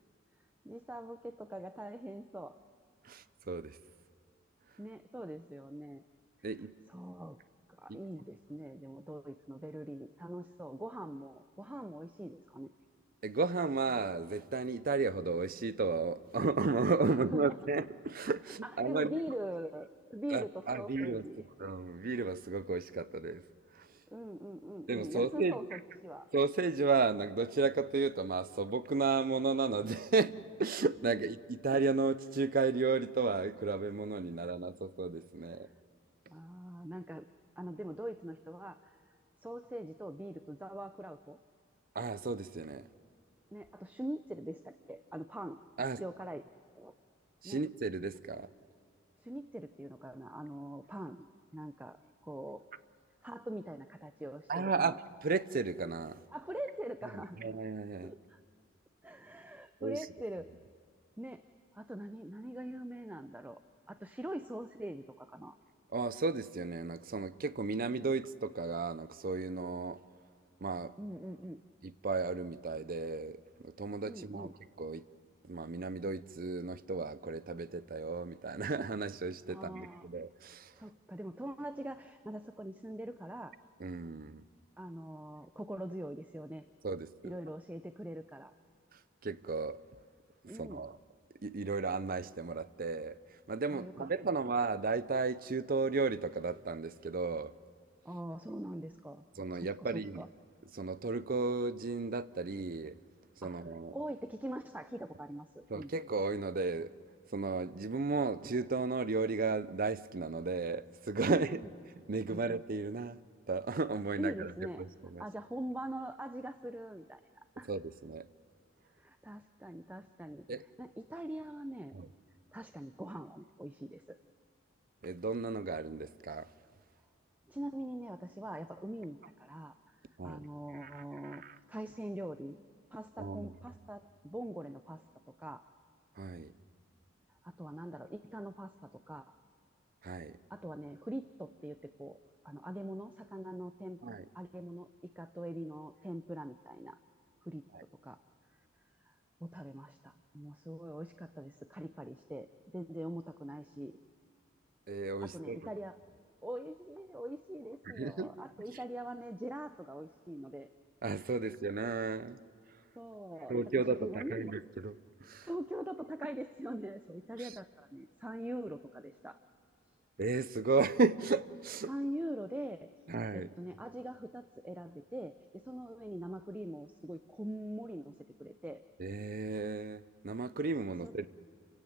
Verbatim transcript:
時差ボケとかが大変そそうです。う。ね、そうですよね。え、いそうか、いいいですね。でもドイツのベルリン、楽しそう。ご飯も、ご飯も美味しいですかね。えご飯は絶対にイタリアほど美味しいとは思いません。あ、あんまり、でもビール、ビールとあ、あ、ソービールはす、セージ。うん、ビールはすごく美味しかったです。うんうんうんうん。でもソーセージ、安そう、そっちは。ソーセージはなんかどちらかというとまあ素朴なものなのでなんかイイタリアの地中海料理とは比べ物にならなさそうですね。ああ、なんか、あの、でもドイツの人は、ソーセージとビールとザワークラウト、ああ、そうですよね。ね、あとシュニッツェルでしたっけ、あのパン、あ、塩辛い。ね、シュニッツェルですか？シュニッツェルっていうのかな、あの、パン、なんか、こう、ハートみたいな形をしてる。ああ、プレッツェルかな。あ、プレッツェルか。はいはいはいはい。プレ美味しい。ッツェル。ね、あと何、何が有名なんだろう。あと白いソーセージとかかな。ああ、そうですよね。なんかその結構南ドイツとかがなんかそういうの、まあうんうんうん。いっぱいあるみたいで、友達もうんうん。結構い、まあ南ドイツの人はこれ食べてたよみたいな話をしてたんですけああ、ど、そっか。でも友達がまだそこに住んでるから、うん、あのー心強いですよね。そうです。いろいろ教えてくれるから。結構うん。そのい、いろいろ案内してもらって、まあであ、もよかった。食べたのは大体中東料理とかだったんですけど、ああ、そうなんですか。そのやっそっかぱりそっか。そのトルコ人だったり、そあ、の多いって聞きました。聞いたことあります。そううん。結構多いので、その自分も中東の料理が大好きなので、すごい うんうん。恵まれているなと思いいないがら旅行ですね。あ、していましじゃあ本場の味がするみたいな。た。そうですね。確かに確かに。え、なイタリアはね、確かにご飯はね、美味しいです。え、どんなのがあるんですか？ちなみにね、私はやっぱ海に行ったから、あはい。のー海鮮料理、パスタコン、パスタ、ボンゴレのパスタとか、はい。あとはなんだろう、イカのパスタとか、はい。あとはね、フリットって言ってこう、あの揚げ物、魚の天、はい。揚げ物、イカとエビの天ぷらみたいなフリットとかを食べました。もうすごい美味しかったです。カリカリして、全然重たくないし。えー、美味あとね、しそうです。イタリア、美味しい、美味しいですよ。あとイタリアはね、ジェラートが美味しいので、あ、そうですよね。そう、東京だと高私ワイン、いんですけど。東京だと高いですよね。そう、イタリアだったらね、さんユーロとかでした。えー、すごい。さんユーロで、はい。えっとね、味がふたつ選べて、で、その上に生クリームをすごいこんもり乗せてくれて、えー、生クリームも乗そ、せる。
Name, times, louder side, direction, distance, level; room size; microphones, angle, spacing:
voice 1, 0.6-2.6 4.8-6.0 6.4-6.5 6.9-7.4 7.8-12.7 17.0-17.6 18.6-21.5 24.1-26.3 31.0-31.3 35.5-35.7 36.3-37.3 37.6-39.0 39.4-41.4 43.5-46.4 46.8-46.9 47.4-47.6 49.2-51.3 51.5-52.6 53.2-55.0 56.3-57.4 58.0-58.4 59.0-60.5 61.2-61.4 61.7-63.6 63.9-65.6 71.0-71.6 74.1-74.5 79.5-80.1 80.8-83.6 84.8-86.7 87.2-88.5 90.5-90.8 93.7-94.1 98.0-99.2 99.5-100.3 103.4-103.7 103.9-105.9 111.2-111.7 112.3-112.4 114.2-114.9 115.2-117.7 119.0-120.5 120.8-121.9 122.5-124.2 127.5-130.0 130.2-132.6 132.9-135.1 135.4-135.6 137.3-139.3 140.5-142.2 142.4-144.0 144.3-147.0 147.4-148.2 149.0-154.0 155.2-156.0 156.4-160.7 163.0-163.6 164.0-164.5 165.4-169.4 171.9-172.9 173.3-178.8 180.9-181.1, right 1 dB, 10° right, 0.5 m, -43 dB
voice 2, 3.0-3.8 6.4-6.7 7.9-8.0 13.2-19.2 20.3-21.2 21.6-23.4 23.7-23.9 24.9-25.6 26.3-35.7 41.9-42.9 45.8-46.0 47.4-48.5 54.5-56.2 57.1-58.1 59.8-60.0 65.9-70.0 70.6-70.9 71.8-74.5 74.8-75.0 75.5-80.7 83.8-84.4 86.8-87.3 89.2-89.8 90.6-91.0 91.4-93.2 93.5-97.5 99.4-100.2 100.7-103.0 103.4-103.9 105.7-106.9 107.3-111.6 111.9-113.2 113.5-114.5 115.1-115.2 117.7-118.3 120.5-120.6 121.9-122.1 125.0-126.5 130.2-130.4 130.8-131.0 131.4-131.5 133.2-133.5 136.2-136.5 140.0-140.3 144.0-144.2 147.7-147.8 154.9-155.6 158.0-158.3 161.0-162.4 163.5-164.9 165.2-165.5 170.2-171.9 173.1-173.5 179.0-181.3, right 4 dB, 45° right, 0.6 m, -34 dB
29.5 x 16.5 x 7.9 m
head